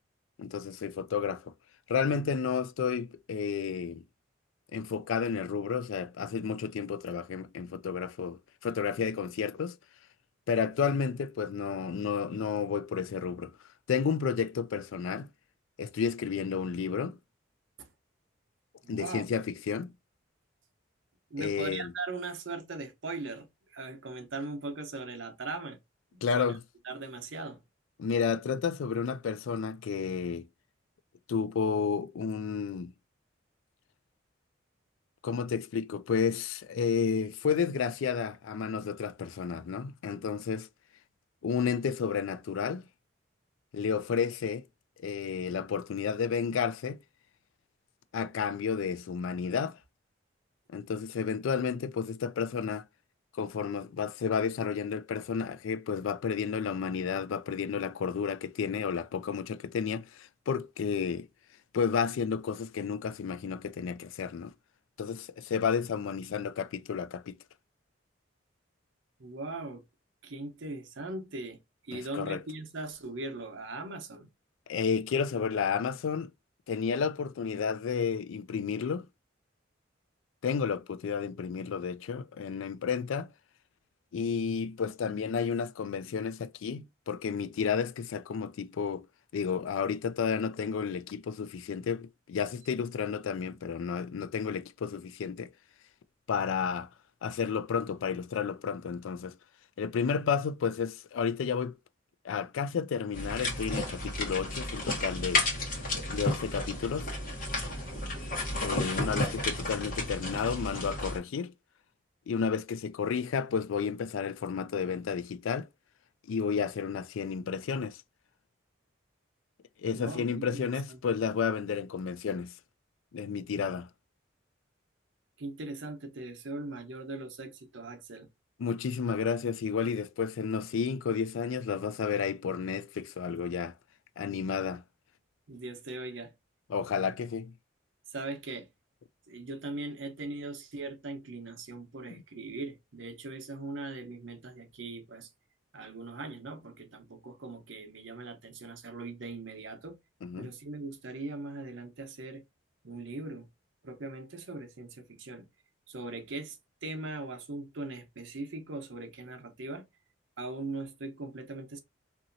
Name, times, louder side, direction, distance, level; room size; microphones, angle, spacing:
voice 1, 0.4-1.5 1.9-4.0 4.7-9.8 10.5-13.5 13.9-15.3 15.8-17.2 18.9-19.9 21.4-21.9 26.2-26.6 28.0-30.5 31.3-32.9 35.2-40.7 41.4-42.9 43.7-44.6 45.0-47.0 48.1-49.8 50.7-52.8 53.4-61.3 61.7-64.5 65.0-67.4 71.9-72.4 74.7-76.3 76.7-79.1 80.4-83.3 84.1-89.0 89.3-95.5 96.3-96.9 97.2-99.4 99.8-101.8 102.2-105.4 106.1-107.1 108.6-111.5 112.3-115.7 116.3-118.0 119.8-122.5 123.1-123.9 128.6-133.7 134.2-134.8 136.7-137.5 142.1-142.2 150.2-150.5, left 6 dB, 85° left, 0.4 m, -31 dB
voice 2, 18.8-19.3 21.3-25.8 26.1-26.6 26.8-27.6 69.2-69.8 70.2-74.3 119.9-120.5 120.9-121.0 125.4-128.3 135.5-136.3 137.0-137.1 138.1-138.7 139.3-145.3 145.7-150.0 150.4-152.4 152.8-153.5 153.8-155.5 155.9-159.8 160.4-161.8, right 2 dB, 75° right, 0.8 m, -40 dB
small dog eats pieces of cucumber and carrot, 103.1-111.2, left 1 dB, 45° left, 1.4 m, -32 dB
3.0 x 2.7 x 2.5 m
head